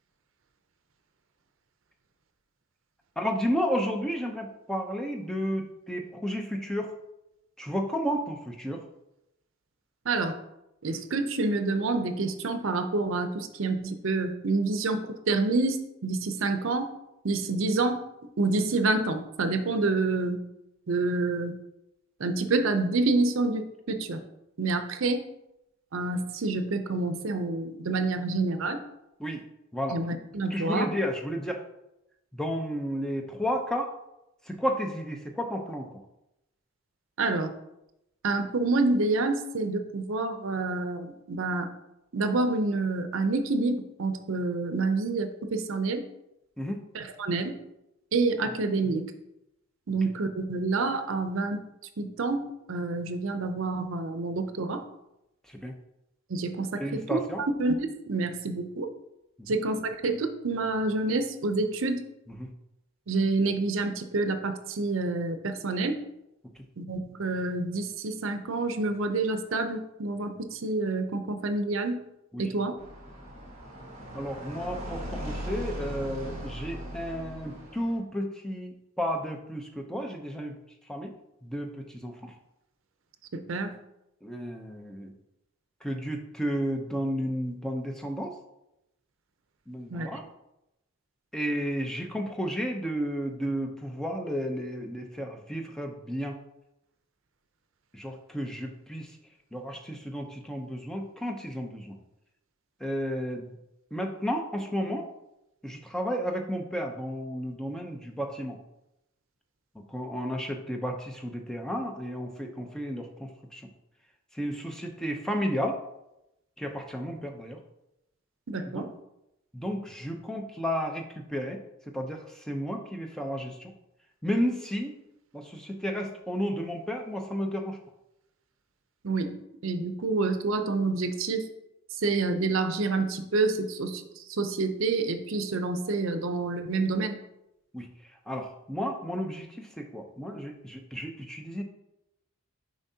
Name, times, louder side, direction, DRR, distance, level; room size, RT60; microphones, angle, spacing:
voice 1, 3.2-6.9 7.6-8.8 29.2-29.5 29.7-30.0 30.5-31.6 32.3-33.9 34.5-35.9 46.6-46.8 49.9-50.1 55.5-55.8 56.8-57.4 59.4-59.5 62.4-62.5 66.6-66.7 72.3-72.5 74.1-80.6 80.9-81.1 81.4-82.3 84.2-85.1 85.8-88.3 89.7-90.2 91.3-96.4 97.9-99.2 99.5-102.0 102.8-103.5 103.9-105.1 105.6-108.6 109.9-113.7 114.3-115.8 116.6-117.6 118.7-118.9 119.5-123.7 124.2-125.0 125.3-127.8 137.7-137.9 138.3-141.6, equal, 5° left, 3 dB, 0.6 m, -32 dB
voice 2, 10.0-10.4 10.8-16.9 17.2-18.0 18.4-20.4 20.9-21.6 22.2-24.2 24.6-25.2 25.9-28.8 29.9-30.9 37.2-37.5 38.2-41.7 42.1-46.0 46.9-47.6 48.1-49.1 49.9-51.7 52.0-54.8 56.3-58.9 59.5-62.0 63.1-66.0 66.8-72.0 72.4-72.8 83.3-83.7 89.9-90.1 118.5-118.9 129.0-129.4 129.6-131.5 132.0-137.2, right 3 dB, 70° right, 8 dB, 0.6 m, -28 dB
sound 1, 72.8-77.9, right 1 dB, 30° right, 1.5 m, -39 dB
7.1 x 5.0 x 2.7 m, 0.88 s
head